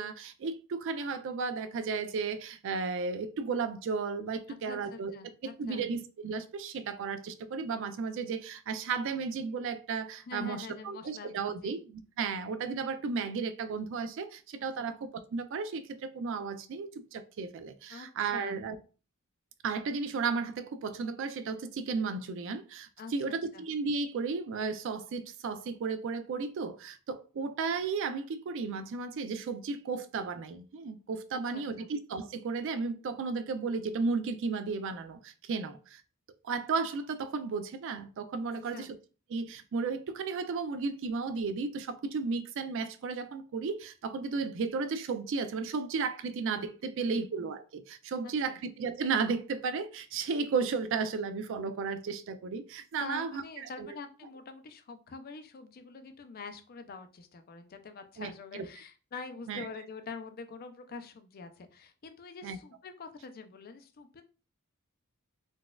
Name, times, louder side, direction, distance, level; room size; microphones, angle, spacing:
voice 1, 0.0-5.1 5.4-18.8 19.6-36.0 36.4-38.9 39.3-53.9 58.2-58.7 59.5-59.7 62.4-62.6, right 4 dB, 60° right, 0.4 m, -34 dB
voice 2, 4.5-5.9 10.3-11.8 14.8-14.9 17.9-18.6 23.0-23.6 31.3-31.9 38.5-38.9 46.8-47.3 48.2-48.6 53.0-64.2, left 4 dB, 45° left, 0.4 m, -45 dB
4.0 x 2.3 x 2.2 m
head